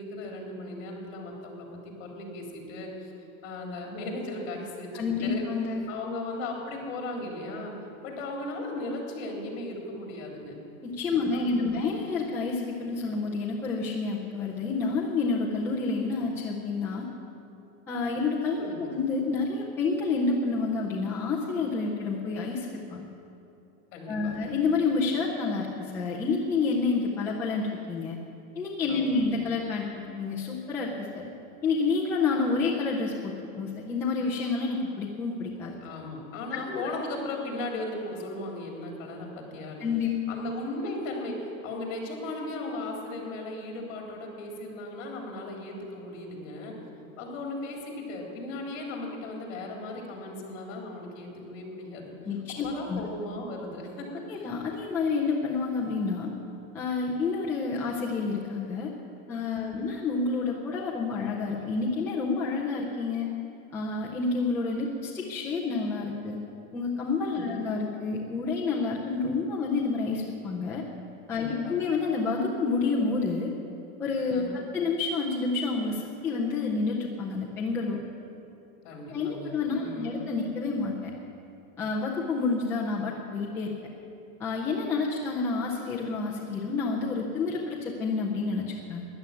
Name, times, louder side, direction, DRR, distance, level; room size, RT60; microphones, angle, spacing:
voice 1, 0.0-3.1 3.4-5.4 5.9-7.7 8.0-10.6 11.1-11.8 18.6-18.9 23.9-24.4 28.9-29.2 35.8-39.9 40.3-46.8 47.2-52.1 52.6-54.5 59.5-59.9 67.3-67.6 71.3-71.8 74.3-74.6 78.8-80.2, left 2 dB, 35° left, 1 dB, 3.6 m, -37 dB
voice 2, 4.9-5.9 10.8-17.1 17.9-23.1 24.1-28.2 28.5-31.3 31.6-35.7 36.5-36.9 39.8-40.1 52.3-53.0 54.3-56.3 56.7-58.9 59.3-63.3 63.7-66.4 66.7-70.8 71.3-73.5 74.0-74.4 74.7-78.0 79.1-81.1 81.8-83.7 84.4-89.0, left 4 dB, 5° left, -5 dB, 0.5 m, -29 dB
13.5 x 11.0 x 9.1 m, 2.7 s
supercardioid pair, 170°, 43 cm